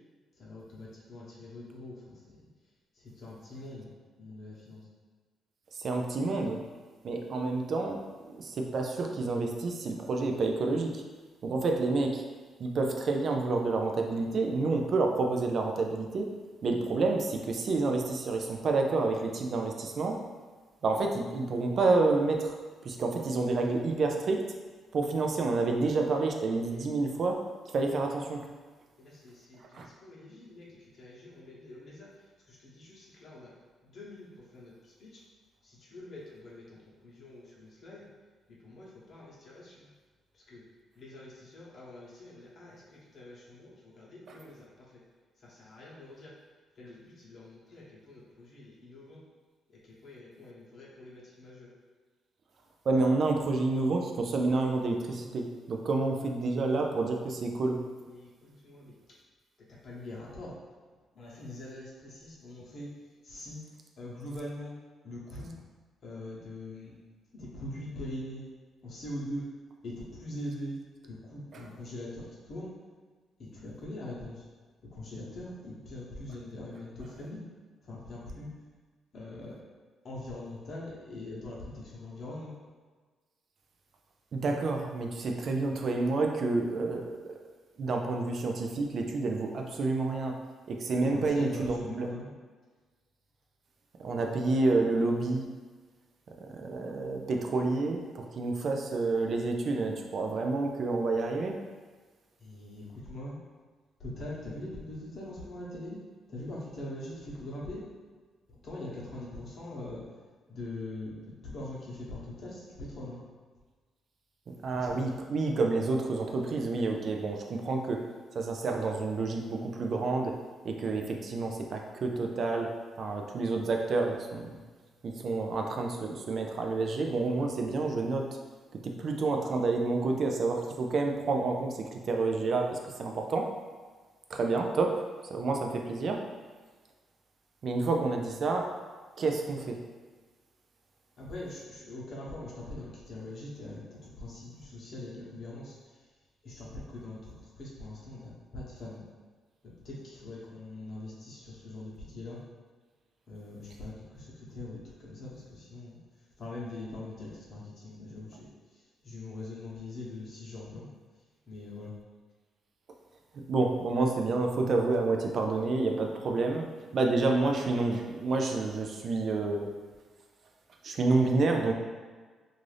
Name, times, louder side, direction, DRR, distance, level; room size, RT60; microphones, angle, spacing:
voice 1, 0.4-2.5 2.9-3.9 4.2-4.9 26.6-27.2 29.0-32.1 32.5-33.5 33.8-35.2 35.6-38.1 38.5-39.9 40.3-40.6 40.9-45.0 45.4-46.3 46.8-49.2 49.8-51.7 58.0-58.9 59.7-60.5 61.1-63.0 63.2-63.6 64.0-64.8 65.0-65.5 66.0-67.0 67.3-68.5 68.8-69.5 69.8-72.7 73.4-74.4 74.9-77.4 77.8-78.5 79.1-79.6 80.0-82.5 91.1-92.3 102.4-103.4 104.0-106.0 106.3-107.8 108.5-110.0 110.5-113.2 114.7-115.3 135.4-135.6 141.2-146.0 146.4-149.0 149.6-152.4 153.3-156.0 156.4-160.9 161.5-161.9, left 1 dB, 55° left, -5 dB, 0.9 m, -43 dB
voice 2, 5.8-6.6 7.0-8.1 8.3-11.0 11.4-12.2 12.6-16.3 16.6-20.2 20.8-22.5 22.8-24.4 24.9-27.4 27.7-28.4 29.7-29.9 44.3-44.4 52.9-57.8 71.5-71.6 84.3-87.4 87.8-90.3 90.7-92.1 94.0-95.5 96.5-101.5 114.5-118.0 118.3-120.3 120.6-124.6 125.0-128.3 128.8-133.5 134.3-136.2 137.6-138.7 139.2-139.8 163.3-166.7 166.9-169.7 170.8-171.7, right 3 dB, 55° right, 2 dB, 0.4 m, -29 dB
2.5 x 2.4 x 3.2 m, 1.4 s
cardioid pair, 90°, 0 cm